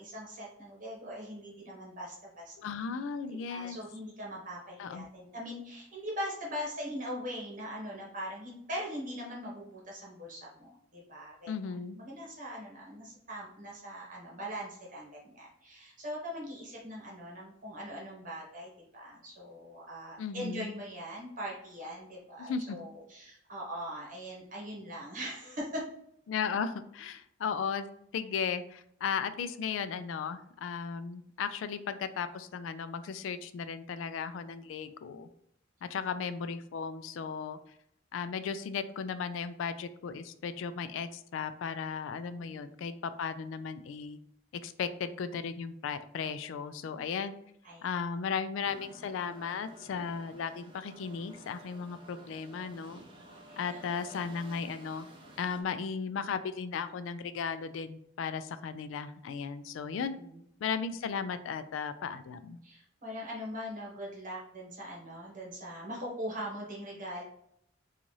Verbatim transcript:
isang set ng Lego ay hindi din naman basta-basta, Ah, 'di ba? So, yes. hindi ka Oo. mapapahiya din. I mean, hindi basta-basta in a way na ano, na parang hin pero hindi naman mabubutas ang bulsa mo, 'di ba, ganyan. Mhm. Kumbaga nasa ano lang, nasa tam nasa ano, balanse lang, ganyan. So, huwag kang mag-iisip ng ano, ng kung ano-anong bagay, 'di ba? So, ah, enjoy Mhm. mo 'yan, party 'yan, 'di ba? So, oo, ayan ayun lang. Oo. Oo, sige. Ah, at least ngayon ano, um, actually pagkatapos ng ano, magse-search na rin talaga ako ng Lego at saka memory foam. So, ah, medyo sinet ko naman na yung budget ko is medyo may extra para alam mo yun, kahit papaano naman, eh, expected ko na rin yung pre presyo. So ayan, Ayan. ah, maraming maraming salamat sa laging pakikinig sa aking mga problema 'no. At, ah, sana nga'y ano, ah, mai makabili na ako ng regalo din para sa kanila, ayan. So yun, Mm. maraming salamat at, ah, paalam. Walang anuman 'no, good luck dun sa ano, dun sa makukuha mo ding regalo.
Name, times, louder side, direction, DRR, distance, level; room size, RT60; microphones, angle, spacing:
voice 1, 0.0-2.5 3.5-11.5 11.9-25.8 42.3-42.6 47.6-47.9 48.9-49.0 53.5-53.8 60.2-60.4 62.6-67.2, equal, 45° right, -3 dB, 1.0 m, -41 dB
voice 2, 2.6-3.8 4.8-5.1 11.5-12.0 20.2-20.7 22.4-22.8 26.3-27.9 28.1-35.3 35.8-37.6 38.1-44.2 44.6-47.3 47.8-53.0 53.6-55.1 55.4-60.2 60.6-62.6, left 6 dB, 85° left, 12 dB, 0.3 m, -36 dB
sound 1, 48.6-55.6, equal, 25° right, 0.6 m, -53 dB
3.9 x 2.4 x 3.1 m, 0.73 s
head